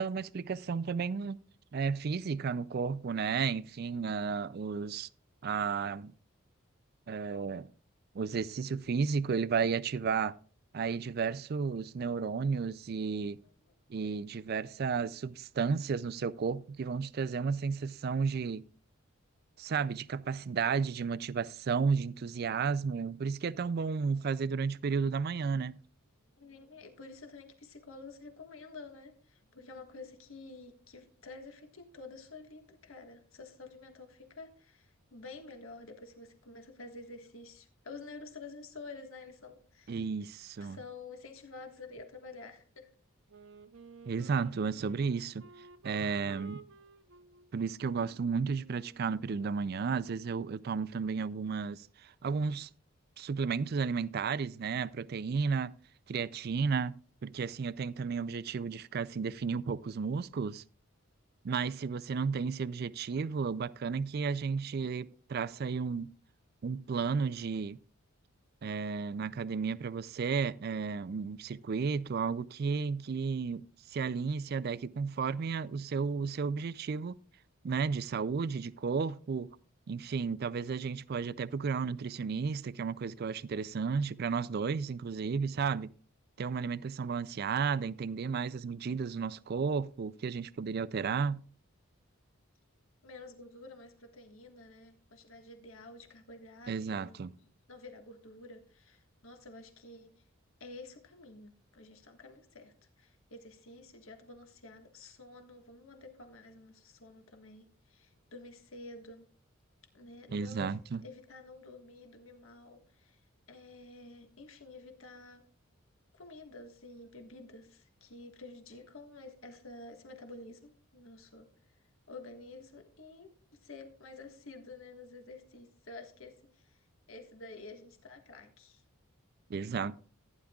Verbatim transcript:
uma explicação também é, física no corpo, né? Enfim, ah, os, a, o exercício físico, ele vai ativar aí diversos neurônios e, e diversas substâncias no seu corpo que vão te trazer uma sensação de, sabe, de capacidade, de motivação, de entusiasmo. Por isso que é tão bom fazer durante o período da manhã, né? É, e por isso também que psicólogos recomendam, né? Porque é uma coisa que, que traz efeito em toda a sua vida, cara. Sua saúde mental fica bem melhor depois que você começa a fazer exercício. Os neurotransmissores, né? Eles são, Isso. são incentivados ali a trabalhar. Exato, é sobre isso. É, por isso que eu gosto muito de praticar no período da manhã. Às vezes eu, eu tomo também algumas, alguns suplementos alimentares, né? Proteína, creatina, porque assim eu tenho também o objetivo de ficar assim, definir um pouco os músculos. Mas se você não tem esse objetivo, o bacana é que a gente traça aí um, um plano de é, na academia para você, é, um circuito, algo que, que se alinhe, se adeque conforme a- o seu, o seu objetivo, né, de saúde, de corpo, enfim, talvez a gente pode até procurar um nutricionista, que é uma coisa que eu acho interessante, para nós dois, inclusive, sabe? Ter uma alimentação balanceada, entender mais as medidas do nosso corpo, o que a gente poderia alterar. Menos gordura, mais proteína, né? Quantidade ideal de carboidrato, Exato. não, não virar gordura. Nossa, eu acho que é esse o caminho. A gente tá no caminho certo. Exercício, dieta balanceada, sono, vamos adequar mais o nosso sono também. Dormir cedo, né? Não evi- Exato. evitar não dormir, dormir mal. É, enfim, evitar comidas e bebidas que prejudicam essa, esse metabolismo no nosso organismo e ser mais assíduo, né, nos exercícios. Eu acho que esse, esse daí a gente tá craque. Exato.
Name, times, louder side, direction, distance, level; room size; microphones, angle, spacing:
voice 1, 0.0-1.4 1.7-5.1 5.4-6.1 7.1-7.7 8.1-10.3 10.7-13.4 13.9-18.6 19.6-25.8 39.9-40.8 44.1-45.5 45.8-46.6 47.5-52.7 53.2-55.7 56.1-56.9 57.2-60.6 61.4-66.1 66.6-67.8 68.6-73.6 73.9-77.1 77.6-79.5 79.9-85.9 86.4-91.4 96.7-97.3 110.3-111.0 129.5-130.0, right 5 dB, 45° right, 0.3 m, -33 dB
voice 2, 13.2-13.7 26.4-40.0 40.6-42.9 93.0-100.1 100.6-109.2 109.9-110.8 111.0-113.2 113.5-115.4 116.1-121.4 122.1-123.3 123.6-126.8 127.1-128.8, left 3 dB, 70° left, 1.6 m, -50 dB
Wind instrument woodwind instrument, 43.3-49.9, right 4 dB, 65° right, 0.8 m, -55 dB
15.0 x 10.0 x 2.4 m
head